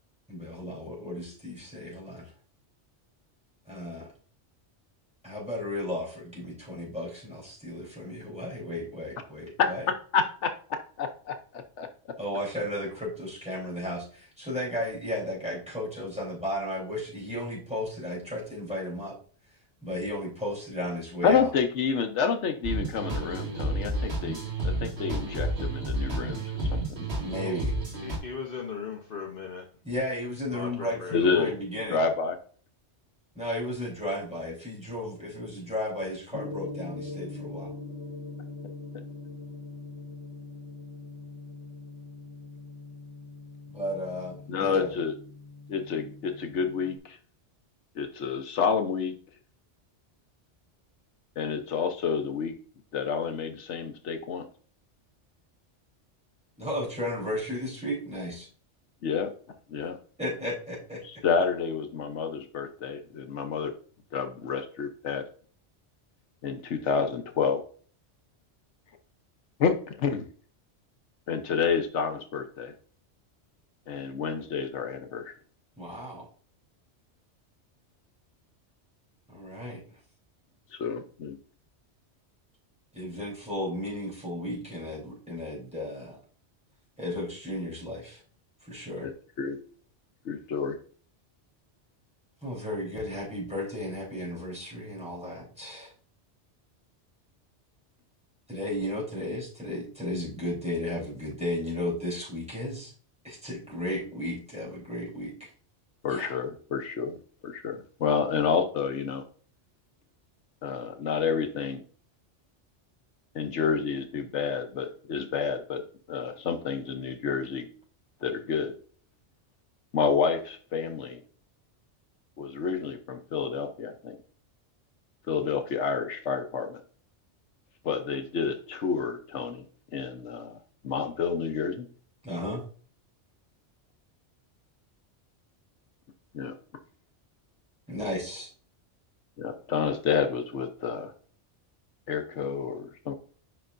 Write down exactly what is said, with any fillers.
Well, what, what does Steve say? Hold on. Uh, how about a real offer? Give me twenty bucks and I'll steal it from you. Wait, wait, wait, wait, what? Oh, I got another crypto scammer in the house. So that guy, yeah, that guy, Coach, I was on the bottom. I wish he only posted. I tried to invite him up, but he only posted on his way. I don't out. think he even. I don't think they even come in the room, Tony. I think they. I think they inject him into new rooms or something. Maybe. He, he was in the room for a minute. Yeah, he was in the room right from the very beginning. Drive by. No, it wasn't a drive-by. If he drove, if it was a drive-by, his car broke down. He stayed for a while. But uh, no, it's a, it's a, it's a good week. It's a solemn week, and it's also the week that I only made the same mistake once. Oh, it's your anniversary this week. Nice. Yeah, yeah. Saturday was my mother's birthday, and my mother, God rest her, passed in two thousand twelve. And today is Donna's birthday, and Wednesday is our anniversary. Wow. All right. So, eventful, meaningful week in a in a uh, Ed Hooks Junior's life. For sure. That's true. True story. Well, very good. Happy birthday and happy anniversary and all that. Today, you know what today is? Today, today's a good day to have a good day. And you know what this week is? It's a great week to have a great week. For sure. For sure. For sure. Well, and also, you know, uh, not everything in Jersey is do bad, but is bad, but uh, some things in New Jersey that are good. My wife's family was originally from Philadelphia, I think. Philadelphia Irish Fire Department. But they did a tour, Tony, in uh, Montville, New Jersey. Uh-huh. Yeah. Nice. Yeah. Donna's dad was with uh, Airco or some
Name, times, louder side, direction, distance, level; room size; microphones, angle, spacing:
voice 1, 0.3-2.3 3.7-4.1 5.2-9.8 12.2-19.2 19.8-21.5 27.0-27.7 29.8-32.0 33.3-37.7 43.7-44.9 56.6-58.5 60.2-61.0 75.8-76.3 79.3-79.8 82.9-86.2 87.0-88.2 88.6-89.1 92.4-95.9 98.5-102.9 103.2-105.5 106.0-106.3 132.2-132.6 137.9-138.5, left 1 dB, 5° right, 3.3 m, -34 dB
voice 2, 10.1-10.5 11.0-11.9 21.2-24.4 24.6-26.4 26.7-26.8 31.1-31.5 31.9-32.4 44.5-45.1 45.7-47.2 48.0-49.1 51.4-52.5 52.9-54.4 59.0-59.3 59.7-60.0 61.0-63.7 64.1-65.2 66.4-67.6 69.6-70.3 71.3-72.7 73.9-75.3 80.7-81.4 89.0-89.1 89.4-89.6 90.2-90.8 106.0-107.2 107.4-109.2 110.6-111.8 113.3-117.7 118.2-118.7 119.9-121.2 122.4-124.1 125.3-126.8 127.8-129.6 129.9-130.6 130.8-131.9 136.3-136.5 139.4-141.1 142.1-143.1, left 6 dB, 80° left, 1.1 m, -29 dB
sound 1, 22.6-28.2, right 2 dB, 60° right, 2.4 m, -31 dB
voice 3, 28.0-29.6 30.5-31.5, left 6 dB, 55° left, 1.1 m, -38 dB
Gong, 36.3-47.0, left 3 dB, 30° left, 1.3 m, -42 dB
8.0 x 5.4 x 2.5 m
omnidirectional pair, 1.2 m